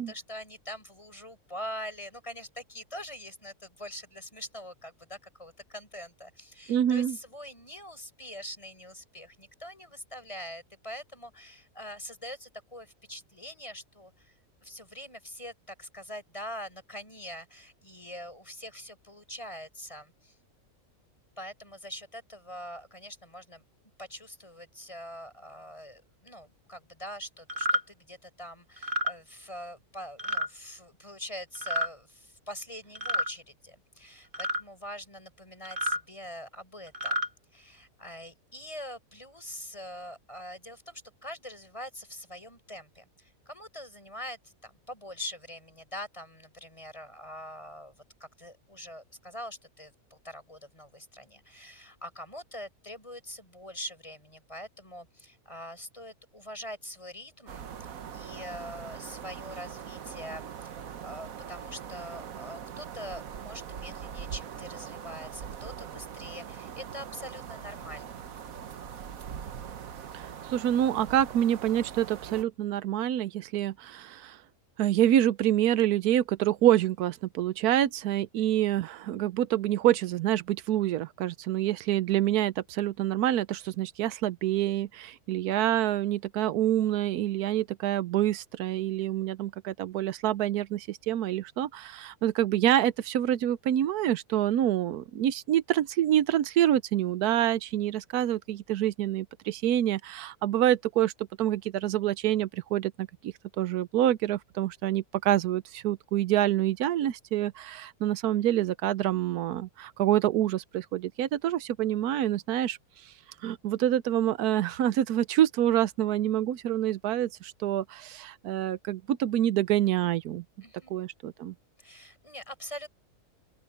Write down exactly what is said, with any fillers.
то, что они там в лужу упали. Ну, конечно, такие тоже есть, но это больше для смешного, как бы, да, какого-то контента. То есть Мгм. свой неуспешный неуспех никто не выставляет, и поэтому э, создается такое впечатление, что все время все, так сказать, да, на коне, и у всех все получается. Поэтому за счет этого, конечно, можно почувствовать, э, а, ну, как бы, да, что, что ты где-то там, э, в, по- ну, в- получается, в последней в очереди. Поэтому важно напоминать себе об этом. А, И плюс э, а, дело в том, что каждый развивается в своем темпе. Кому-то занимает там побольше времени, да, там, например, а, вот как ты уже сказала, что ты полтора года в новой стране, а кому-то требуется больше времени, поэтому а, стоит уважать свой ритм и свое развитие, а, потому что а, кто-то может медленнее, чем ты, развивается, кто-то быстрее. Это абсолютно нормально. Слушай, ну а как мне понять, что это абсолютно нормально, если э, я вижу примеры людей, у которых очень классно получается, и э, как будто бы не хочется, знаешь, быть в лузерах. Кажется, ну если для меня это абсолютно нормально, это что значит? Я слабее, или я не такая умная, или я не такая быстрая, или у меня там какая-то более слабая нервная система, или что? Вот как бы я это все вроде бы понимаю, что, ну, не, с- не, трансли- не транслируются неудачи, не рассказывают какие-то жизненные потрясения, а бывает такое, что потом какие-то разоблачения приходят на каких-то тоже блогеров, потому что они показывают всю такую идеальную идеальность, э, но на самом деле за кадром, а, какой-то ужас происходит. Я это тоже все понимаю, но знаешь, вот от этого, м, э, от этого чувства ужасного не могу все равно избавиться, что, э, как будто бы не догоняю. Вот Мгм. такое что-то. Не, абсолютно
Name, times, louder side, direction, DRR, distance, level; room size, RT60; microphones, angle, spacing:
voice 1, 0.0-14.3 14.6-20.4 21.4-23.6 24.0-37.2 37.5-68.2 78.4-78.5 94.3-94.7 120.6-121.0 121.8-122.9, equal, 20° left, 7.5 m, -43 dB
voice 2, 6.7-7.2 70.1-74.4 74.8-112.8 113.4-120.4 120.9-121.5, right 12 dB, 90° right, 1.2 m, -27 dB
sound 1, 27.5-27.8 28.8-29.1 30.2-30.5 31.5-31.9 33.0-33.3 34.3-34.6 35.7-36.0 36.9-37.3, equal, 35° right, 2.0 m, -29 dB
sound 2, 57.5-72.4, right 8 dB, 65° right, 1.4 m, -42 dB
open air
omnidirectional pair, 1.6 m